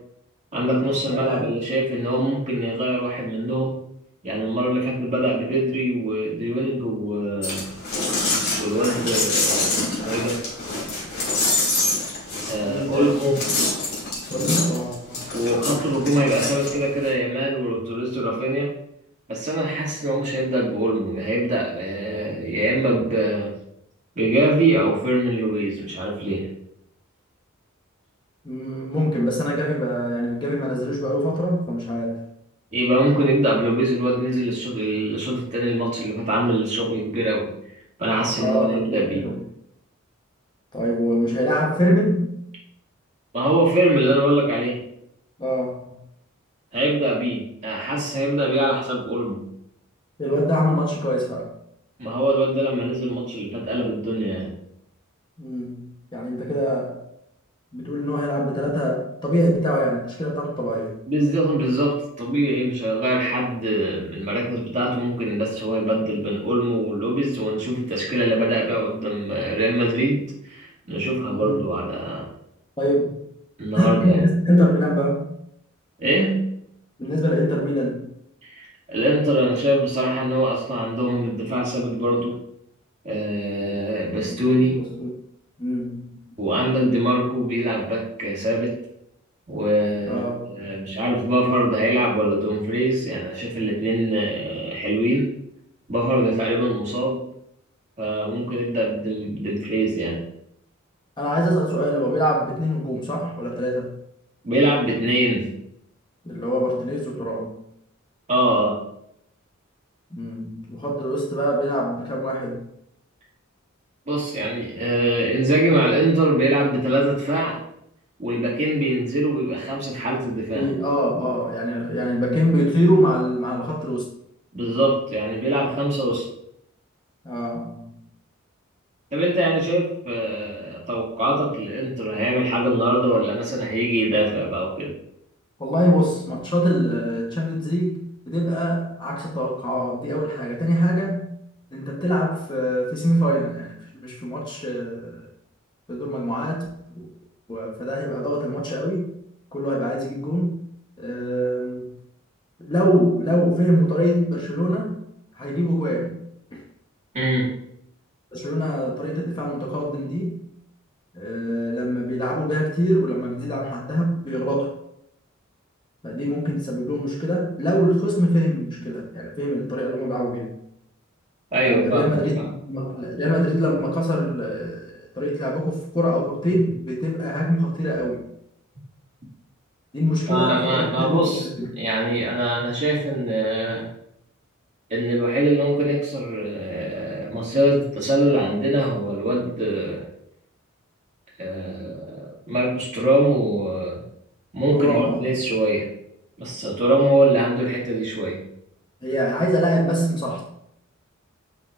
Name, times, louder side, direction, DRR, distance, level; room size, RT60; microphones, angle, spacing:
voice 1, 0.5-3.8 4.2-7.6 8.5-10.4 12.5-13.4 15.3-18.7 19.3-23.6 24.2-26.5 32.7-37.5 38.0-39.3 43.3-44.8 46.7-49.4 52.0-54.5 61.1-72.3 73.6-74.2 76.0-76.4 78.5-82.4 83.0-84.8 86.4-88.8 89.5-95.3 95.9-97.2 98.0-100.2 104.4-105.5 108.3-108.8 114.1-117.6 118.2-120.7 124.5-126.2 129.1-134.9 157.1-157.5 171.5-172.5 180.3-181.4 181.8-183.9 184.9-190.0 191.4-194.0 194.5-195.9 196.4-198.4, right 1 dB, 35° right, -5 dB, 2.1 m, -23 dB
voice 2, 1.1-1.5 12.6-13.1 14.3-15.3 28.4-32.2 38.4-39.4 40.7-42.4 45.4-46.0 50.2-51.5 55.4-57.0 57.7-61.0 71.3-71.6 72.8-73.2 73.7-75.3 77.0-78.1 84.2-85.1 85.6-86.2 90.0-90.7 101.2-103.9 106.2-107.6 110.1-112.6 120.5-124.1 127.2-127.9 135.6-141.3 141.7-145.3 145.9-147.1 147.5-149.1 149.5-150.6 151.0-151.9 152.6-155.0 155.4-156.2 156.5-156.6 158.3-160.4 161.1-164.8 166.0-170.5 171.7-178.2 179.9-181.8 194.7-195.3 199.0-200.4, equal, 20° left, -1 dB, 0.9 m, -24 dB
sound 1, 7.4-17.1, left 2 dB, 55° left, 2.3 m, -25 dB
7.7 x 5.4 x 2.4 m, 0.73 s
head